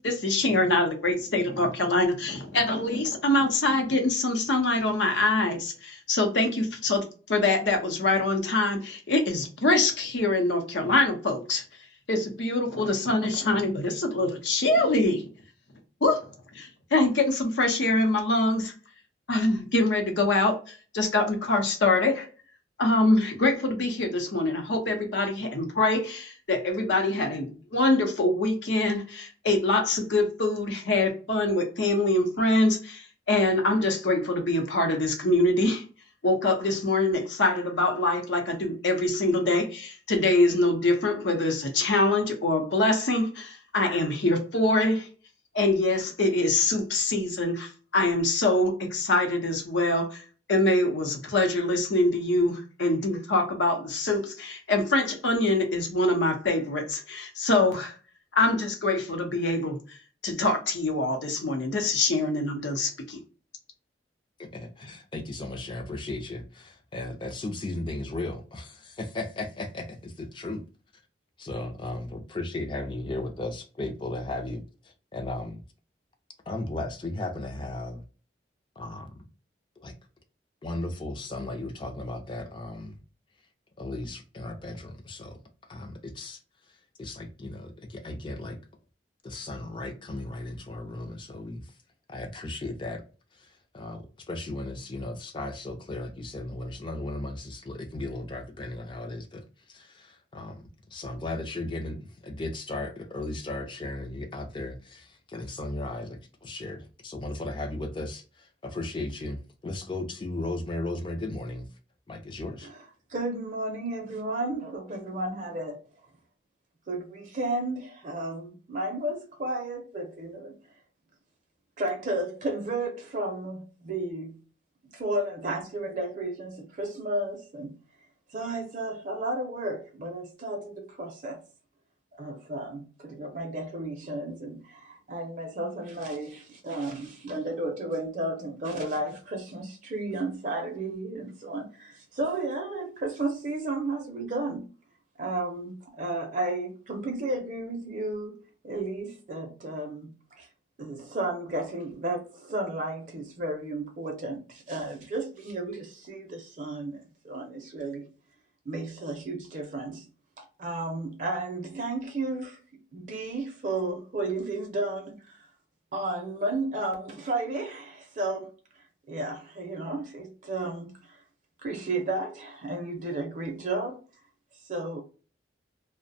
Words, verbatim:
This is Sharon out of the great state of North Carolina. And at least I'm outside getting some sunlight on my eyes. So thank you so for that. That was right on time. It is brisk here in North Carolina, folks. It's beautiful. The sun is shining, but it's a little chilly. Woo. And getting some fresh air in my lungs. I'm getting ready to go out. Just got my car started. Um, grateful to be here this morning. I hope everybody had and pray that everybody had a wonderful weekend, ate lots of good food, had fun with family and friends, and I'm just grateful to be a part of this community. Woke up this morning excited about life like I do every single day. Today is no different, whether it's a challenge or a blessing. I am here for it, and yes, it is soup season. I am so excited as well. Emma, it was a pleasure listening to you and do talk about the soups. And French onion is one of my favorites. So I'm just grateful to be able to talk to you all this morning. This is Sharon, and I'm done speaking. Thank you so much, Sharon. Appreciate you. Uh, that soup season thing is real. It's the truth. So um, appreciate having you here with us. Grateful to have you. And um, I'm blessed. We happen to have um, wonderful sunlight. You were talking about that, um, Elise, in our bedroom. So um, it's it's like, you know, I get, I get like the sun right coming right into our room, and so we I appreciate that, uh, especially when it's, you know, the sky's so clear, like you said, in the winter. Sometimes in the winter months it's, it can be a little dark depending on how it is, but um, so I'm glad that you're getting a good start, an early start, Sharon, and you're out there getting sun in your eyes, like you shared. So wonderful to have you with us. Appreciate you. Let's go to Rosemary. Rosemary, good morning. Mike is yours. Good morning, everyone. Hope everyone had a good weekend. Um, mine was quiet, but, you know, trying to convert from the fall and Thanksgiving decorations to Christmas. And so it's a, a lot of work when I started the process of um, putting up my decorations, and And myself and my um, younger daughter went out and got a live Christmas tree on Saturday and so on. So yeah, Christmas season has begun. Um, uh, I completely agree with you, Elise, that um, the sun getting, that sunlight is very important. Uh, just being able to see the sun and so on, it really makes a huge difference. Um, and thank you, Dee, for holding things down on Monday, um, Friday. So, yeah, you know, it, um, appreciate that. And you did a great job. So,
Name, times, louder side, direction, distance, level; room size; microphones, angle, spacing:
voice 1, 0.0-7.0 7.3-11.6 12.1-15.2 16.0-16.2 16.5-18.7 19.3-20.6 20.9-22.3 22.8-35.8 36.2-45.1 45.5-50.2 50.5-57.9 58.3-60.0 60.2-63.2, left 2 dB, 85° left, 0.7 m, -24 dB
voice 2, 64.4-70.6 71.4-75.6 76.5-78.0 78.8-79.1 79.8-79.9 80.6-83.0 83.8-85.4 85.7-86.4 86.7-88.6 89.2-91.7 92.1-93.0 93.3-100.6 100.9-111.6 112.1-112.7, left 2 dB, 25° left, 0.4 m, -36 dB
voice 3, 113.1-115.8 116.9-120.5 121.8-124.4 124.9-127.7 128.3-131.4 132.1-144.7 145.2-150.5 150.8-158.0 158.7-160.1 160.4-162.6 162.9-165.5 165.9-168.5 169.1-171.2 171.6-174.0 174.7-175.0, right 2 dB, 45° right, 0.5 m, -33 dB
2.4 x 2.1 x 2.5 m
head